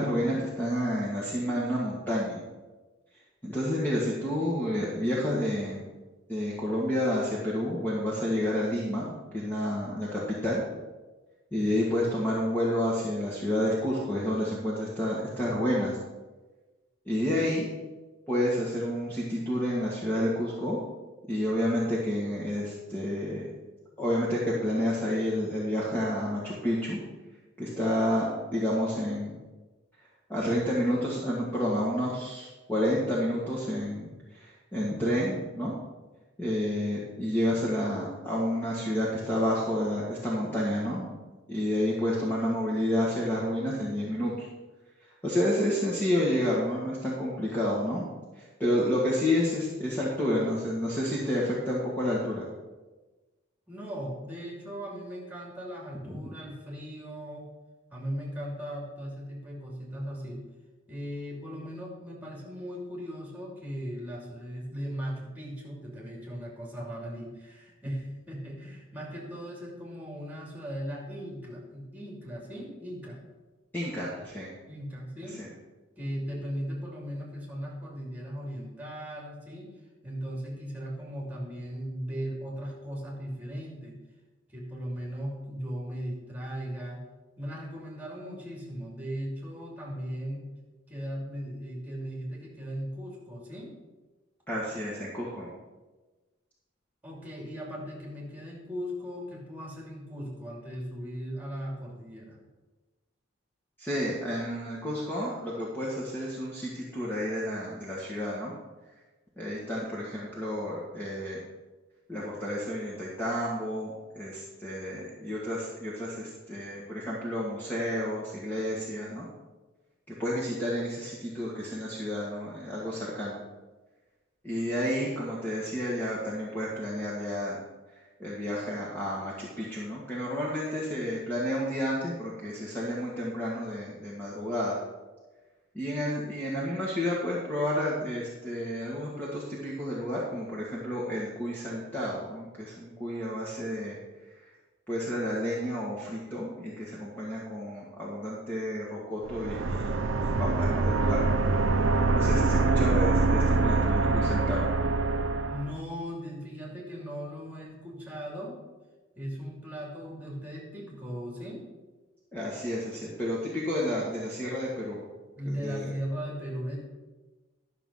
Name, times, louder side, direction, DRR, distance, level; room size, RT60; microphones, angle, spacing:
voice 1, 0.0-2.4 3.4-5.8 6.3-10.6 11.5-16.0 17.0-17.7 18.3-20.8 21.3-23.5 24.0-27.0 27.6-29.4 30.3-35.7 36.4-41.1 41.5-44.5 45.2-48.1 48.3-52.5 56.1-56.2 73.7-74.5 75.4-75.5 94.5-95.5 103.8-108.5 109.4-111.4 112.1-119.3 120.2-123.4 124.4-127.6 128.2-134.8 135.7-144.0 144.9-151.2 152.1-154.7 162.3-165.0 165.5-165.9, equal, 10° left, -6 dB, 1.7 m, -30 dB
voice 2, 53.7-57.5 57.9-60.4 60.9-73.2 74.7-75.4 76.0-79.7 80.0-84.0 84.5-87.0 87.4-90.4 90.9-93.7 97.0-102.4 155.5-158.6 159.1-161.6 165.3-166.8, equal, 10° right, -3 dB, 2.7 m, -38 dB
Nightmare Atmosphere, 149.3-155.7, right 3 dB, 85° right, 0.6 m, -25 dB
11.5 x 6.5 x 5.6 m, 1.2 s
head